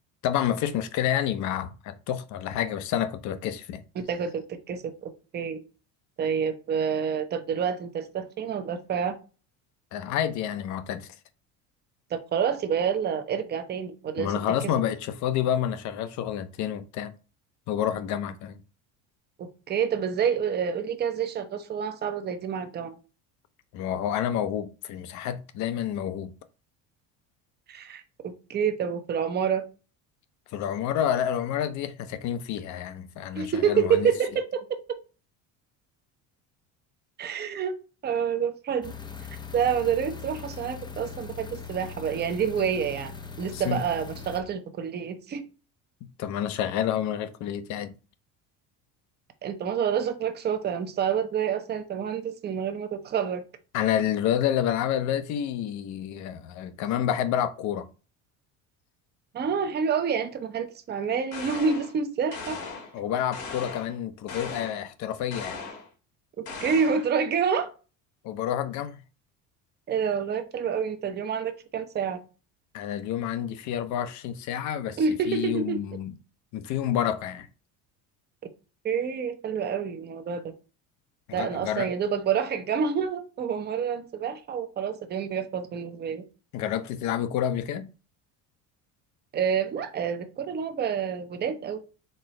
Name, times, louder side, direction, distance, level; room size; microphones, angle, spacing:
voice 1, 0.2-3.8 9.9-11.1 14.2-17.1 17.7-18.6 23.7-26.3 30.5-34.1 43.5-43.8 46.2-47.9 53.7-57.9 62.9-65.6 68.2-69.0 72.7-75.0 75.3-76.1 76.5-77.5 81.3-81.9 86.5-87.9, left 10 dB, 55° left, 0.7 m, -29 dB
voice 2, 4.0-5.6 6.2-9.1 12.1-14.3 14.6-14.7 19.4-22.9 27.7-29.6 33.4-34.6 37.2-37.8 38.0-38.9 39.5-43.1 43.4-45.4 49.4-53.4 59.3-62.6 66.6-67.7 69.9-72.2 75.0-75.8 78.8-80.5 81.3-86.2 89.3-91.8, right 7 dB, 30° right, 0.7 m, -28 dB
sound 1, 38.8-44.4, left 6 dB, 15° left, 0.5 m, -40 dB
sound 2, 61.3-61.9 62.3-62.9 63.3-63.9 64.3-64.8 65.3-65.9 66.5-67.1, left 4 dB, 85° left, 2.0 m, -38 dB
4.4 x 3.7 x 3.2 m
cardioid pair, 140°, 34 cm